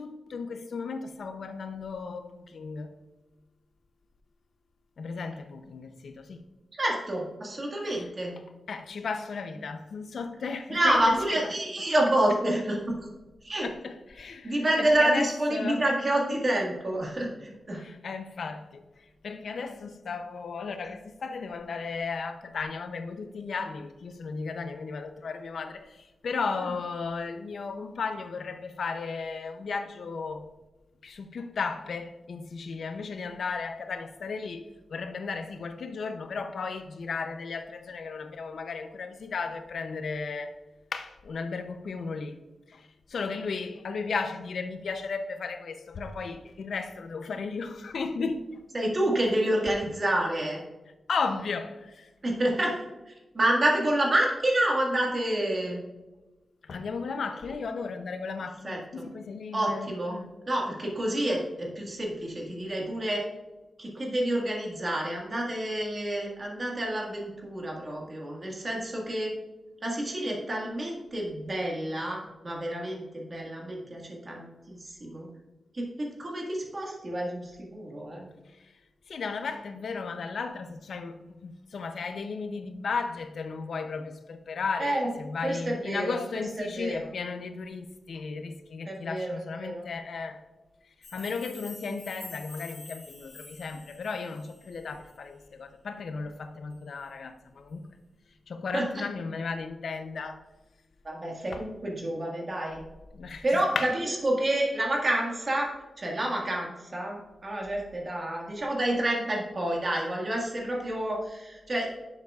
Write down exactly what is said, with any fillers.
Tutto in questo momento stavo guardando Booking. È presente Booking il sito? Sì. Certo, assolutamente. Eh, ci passo la vita, non so te. Brava, pure io a volte. Dipende perché dalla adesso... disponibilità che ho di tempo. Eh, infatti. Perché adesso stavo... Allora, quest'estate devo andare a Catania, vabbè, come tutti gli anni, perché io sono di Catania, quindi vado a trovare mia madre. Però il mio compagno vorrebbe fare un viaggio su più tappe in Sicilia, invece di andare a Catania e stare lì, vorrebbe andare sì qualche giorno, però poi girare nelle altre zone che non abbiamo magari ancora visitato e prendere un albergo qui e uno lì. Solo che lui, a lui piace dire mi piacerebbe fare questo, però poi il resto lo devo fare io, quindi... Sei tu che devi organizzare. Ovvio. Ma andate con la macchina o andate... Andiamo con la macchina? Io adoro andare con la macchina. Certo. Poi sei lì, ottimo. No, perché così è, è più semplice, ti direi pure che, che devi organizzare. Andate, andate all'avventura proprio, nel senso che la Sicilia è talmente bella, ma veramente bella, a me piace tantissimo, che, che come ti sposti vai sul sicuro, eh. Sì, da una parte è vero, ma dall'altra se c'hai... Insomma, se hai dei limiti di budget e non vuoi proprio sperperare, eh, se vai in vero, agosto in Sicilia è pieno di turisti, rischi che è ti vero, lasciano solamente... Eh, a meno che tu non sia in tenda, che magari un camping lo trovi sempre, però io non ho più l'età per fare queste cose. A parte che non le ho fatte manco da ragazza, ma comunque ho quaranta anni e non me ne vado in tenda. Vabbè, sei comunque giovane, dai. Però capisco che la vacanza, cioè la vacanza a una certa età, diciamo dai trenta in poi, dai, voglio essere proprio... Cioè,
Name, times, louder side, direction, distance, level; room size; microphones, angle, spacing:
voice 1, 0.0-2.9 5.0-6.4 7.9-8.1 8.7-11.5 13.6-15.8 17.8-18.8 19.2-30.5 31.0-40.6 40.9-42.4 42.7-48.5 51.1-52.1 56.6-60.3 79.1-90.4 91.1-97.9 98.5-100.4 101.5-101.6 103.1-103.9, left 4 dB, 75° left, 0.6 m, -35 dB
voice 2, 6.8-8.3 10.7-12.9 13.4-13.7 14.4-17.8 48.7-50.6 52.2-52.8 53.1-55.8 58.6-58.8 59.5-60.2 60.5-63.2 63.8-69.3 69.8-75.3 75.7-78.3 84.8-85.1 85.4-86.2 86.6-87.1 88.8-89.8 98.7-99.0 101.0-102.8 103.4-105.7 106.0-111.9, right 1 dB, 35° right, 1.7 m, -28 dB
sound 1, 91.0-94.9, left 3 dB, 50° left, 2.2 m, -48 dB
10.5 x 7.1 x 2.4 m
wide cardioid pair, 170°, 0 cm